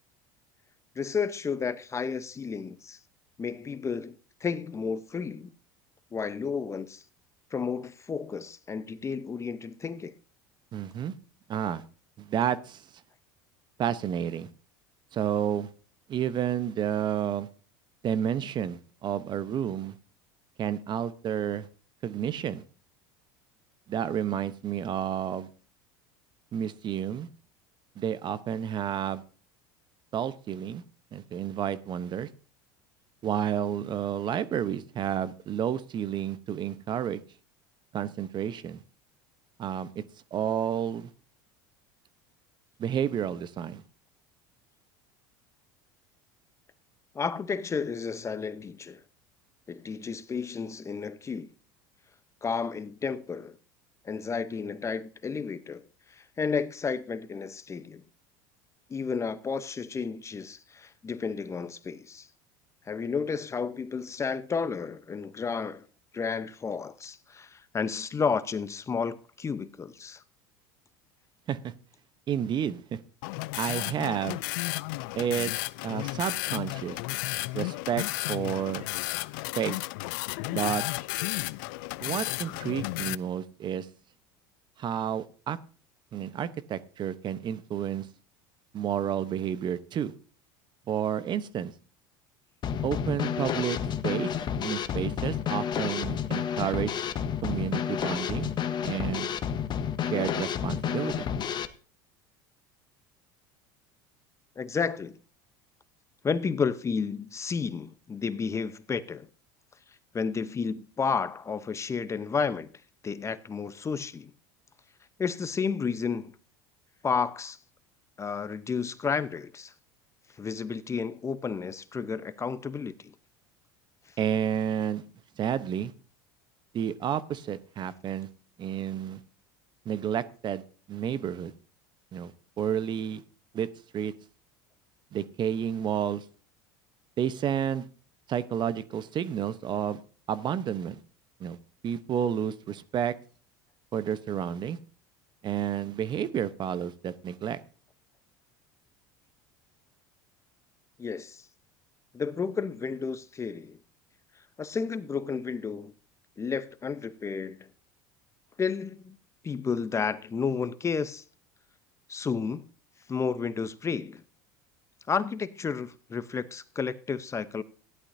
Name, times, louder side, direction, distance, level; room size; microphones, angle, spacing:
voice 1, 1.0-3.0 3.4-5.5 6.1-7.0 7.5-10.1 47.1-49.0 49.7-51.5 52.4-53.6 54.0-58.0 58.9-62.3 62.9-65.9 66.1-70.2 104.6-105.2 106.2-109.3 110.1-112.7 113.0-114.3 115.2-116.3 117.0-117.6 118.2-119.7 120.3-123.1 151.0-151.5 152.1-153.8 154.6-155.9 156.4-157.7 158.6-159.2 159.4-161.2 162.1-162.6 163.1-164.2 165.1-167.6, left 5 dB, 25° left, 0.9 m, -32 dB
voice 2, 10.7-11.1 11.5-11.8 12.2-12.8 13.8-14.5 15.1-15.7 16.1-17.5 18.0-20.0 20.6-21.7 22.0-22.6 23.9-25.5 26.5-27.3 28.0-29.2 30.1-30.8 31.1-32.3 33.2-37.2 37.9-38.8 39.6-40.0 40.3-41.1 42.8-43.8 71.5-71.7 72.3-73.0 73.6-74.4 75.2-77.0 77.5-78.9 79.6-79.8 80.5-80.8 82.0-83.9 84.8-85.6 86.1-88.1 88.7-90.1 90.9-91.7 92.8-93.8 94.0-94.3 94.6-96.9 97.4-98.5 98.8-99.3 100.0-101.3 124.2-125.0 125.4-125.9 126.7-128.3 128.6-129.2 129.8-130.6 130.9-131.5 132.1-133.2 133.5-133.7 133.9-134.1 135.1-136.2 137.2-137.9 138.3-140.0 140.3-141.0 141.4-141.6 141.8-143.1 143.9-144.8 145.4-147.6, right 9 dB, 40° right, 1.0 m, -30 dB
sound 1, 73.2-83.1, left 22 dB, 70° left, 0.4 m, -33 dB
Drum kit / Snare drum, 92.6-101.7, left 8 dB, 40° left, 1.2 m, -30 dB
16.0 x 11.0 x 2.7 m
hypercardioid pair, 90°, 11 cm